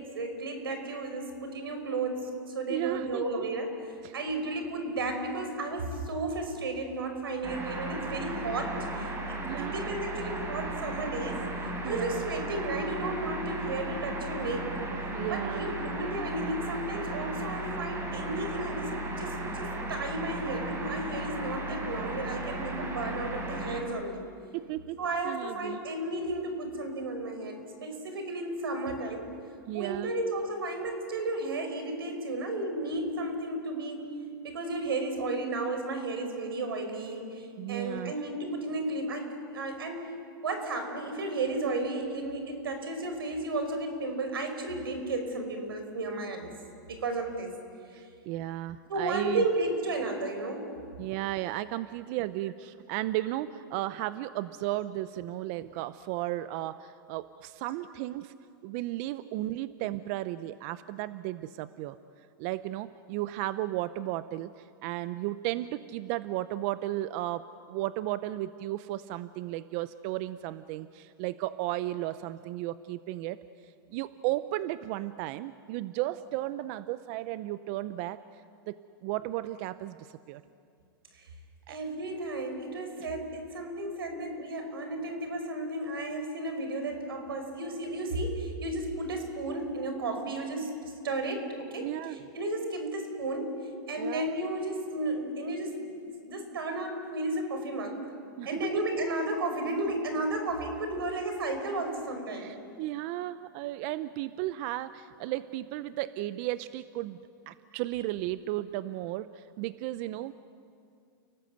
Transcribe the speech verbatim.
It's a clip that you just put in your clothes so they don't Yeah. go away. Right? I usually put that because I was so frustrated not finding it. When it's very hot, it Yeah. is actually hot summer days. You're just Yeah. sweating, right? You don't want your hair to touch your neck, but you Yeah. don't have anything. Sometimes also I find anything I just just just tie my hair. My hair is not that long that I can make a bun out of the hands only. So I have to find Maybe. anything to put something on my head, specifically in summertime. Winter Yeah. is also fine, but still your hair irritates you, na? You need something to be because your hair is oily now. As my hair is very oily, and I Yeah. need to put in a clip. I uh, and what's happening if your hair is oily, it, it touches your face. You also get pimples. I actually did get some pimples near my eyes because of this. Yeah. So one I thing leads to another, you know. Yeah, yeah, I completely agree. And you know, uh, have you observed this? You know, like uh, for uh, uh, some things will live only temporarily. After that, they disappear. Like you know, you have a water bottle, and you tend to keep that water bottle. Uh, water bottle with you for something like you're storing something like a oil or something, you are keeping it. You opened it one time, you just turned another side and you turned back, the water bottle cap has disappeared. Every time it was said, it's something said that we are unattentive or something. I have seen a video that a person, you see, you see, you just put a spoon in your coffee, you just stir it, Yeah, okay, and you just keep the spoon, and yeah. then you just, and you just, just turn on where is a coffee mug, and then you make another coffee, then you make another coffee. It could go like a cycle also sometimes. Yeah, uh, and people have like people with the A D H D could actually relate to it more because you know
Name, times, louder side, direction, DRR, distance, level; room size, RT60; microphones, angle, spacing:
voice 1, 0.0-3.8 4.1-9.1 9.4-11.5 11.8-14.7 15.3-24.2 25.0-29.3 29.7-34.0 34.4-40.1 40.4-46.5 46.9-47.5 48.9-50.8 52.4-52.5 81.1-81.3 81.7-93.6 93.9-95.9 96.3-98.0 98.5-102.6, right 2 dB, 90° right, 6 dB, 5.3 m, -33 dB
voice 2, 2.7-3.5 4.0-4.1 9.4-9.8 11.8-12.2 15.1-15.8 24.5-25.0 25.2-25.8 29.7-30.1 37.6-38.1 47.9-49.4 51.0-58.3 58.6-62.0 62.4-78.2 78.7-78.8 79.0-80.4 81.7-81.8 90.1-90.3 91.8-92.2 94.0-94.3 98.4-98.8 102.4-107.2 107.5-110.4, right 15 dB, 45° right, 14 dB, 0.6 m, -34 dB
sound 1, 7.4-23.8, right 2 dB, 20° right, 5.0 m, -35 dB
30.0 x 19.0 x 8.0 m, 2.4 s
hypercardioid pair, 130°, 12 cm